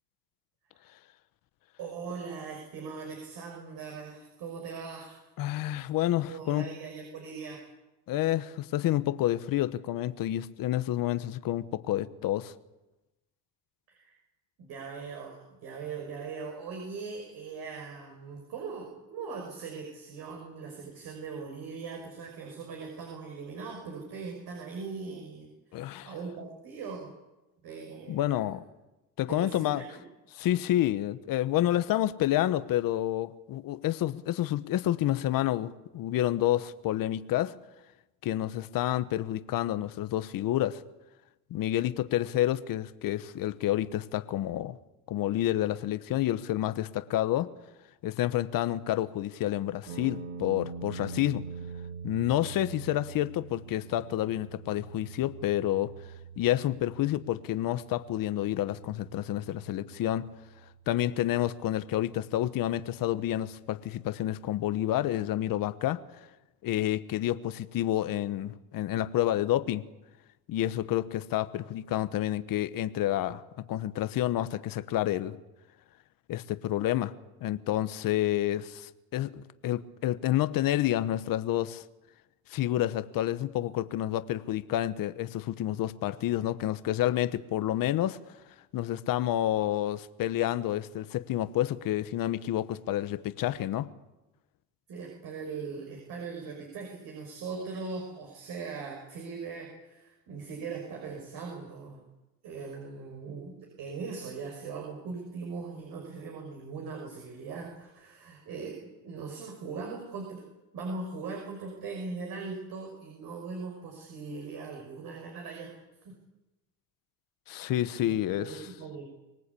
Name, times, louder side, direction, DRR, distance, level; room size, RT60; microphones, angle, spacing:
voice 1, 1.8-5.3 6.3-7.6 13.9-14.2 14.6-25.5 26.0-27.1 27.6-28.5 29.3-30.0 94.9-102.0 102.4-110.4 110.7-115.8 116.0-116.1 118.0-119.1, right 4 dB, 65° right, 1 dB, 6.2 m, -40 dB
voice 2, 5.4-6.7 8.1-12.5 25.7-26.1 28.1-28.6 29.2-29.8 30.3-37.5 38.2-40.8 41.5-44.8 45.1-47.5 48.0-51.5 52.0-55.9 56.4-60.3 60.9-66.3 66.6-69.8 70.5-75.4 76.3-77.1 77.4-81.8 82.5-88.2 88.7-93.9 117.5-118.7, left 13 dB, 60° left, 13 dB, 1.2 m, -29 dB
sound 1, 49.9-63.9, right 5 dB, 85° right, 2.1 m, -45 dB
25.0 x 18.5 x 8.5 m, 1.0 s
supercardioid pair, 95°, 39 cm